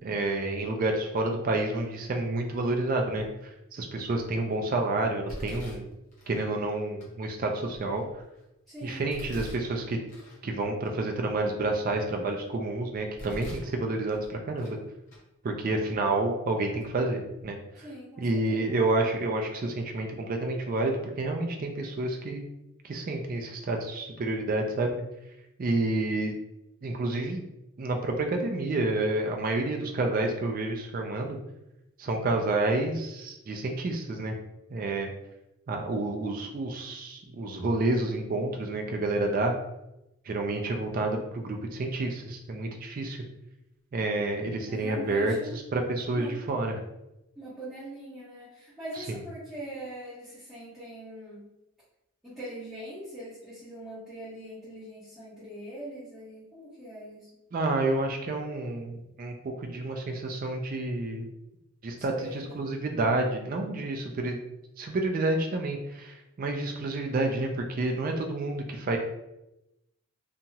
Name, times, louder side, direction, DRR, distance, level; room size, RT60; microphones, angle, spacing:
voice 1, 0.0-5.9 6.3-8.2 8.8-10.0 10.4-14.8 15.4-17.8 18.2-22.4 22.8-24.9 25.6-26.3 26.8-27.4 27.8-31.4 32.0-34.4 34.7-35.1 35.7-39.5 40.2-43.2 43.9-46.8 49.0-49.2 57.5-61.3 61.8-64.4 64.8-69.0, right 2 dB, 40° right, 2 dB, 0.3 m, -29 dB
Domestic sounds home sounds, 3.2-3.5 4.1-4.5 5.3-6.4 7.0-7.1 7.7-8.5 9.1-10.4 10.8-10.9 11.5-12.5 12.9-13.7 14.1-14.8 15.1-15.2 16.0-16.1 16.8-16.9 17.3-17.4, equal, 35° left, 0.8 m, -44 dB
voice 2, 8.7-9.1 17.7-18.8 44.7-45.6 46.1-46.4 47.4-51.5 52.2-57.3 62.0-62.8 63.1-63.3, right 1 dB, ahead, -14 dB, 0.9 m, -42 dB
2.8 x 2.3 x 2.7 m, 0.90 s
head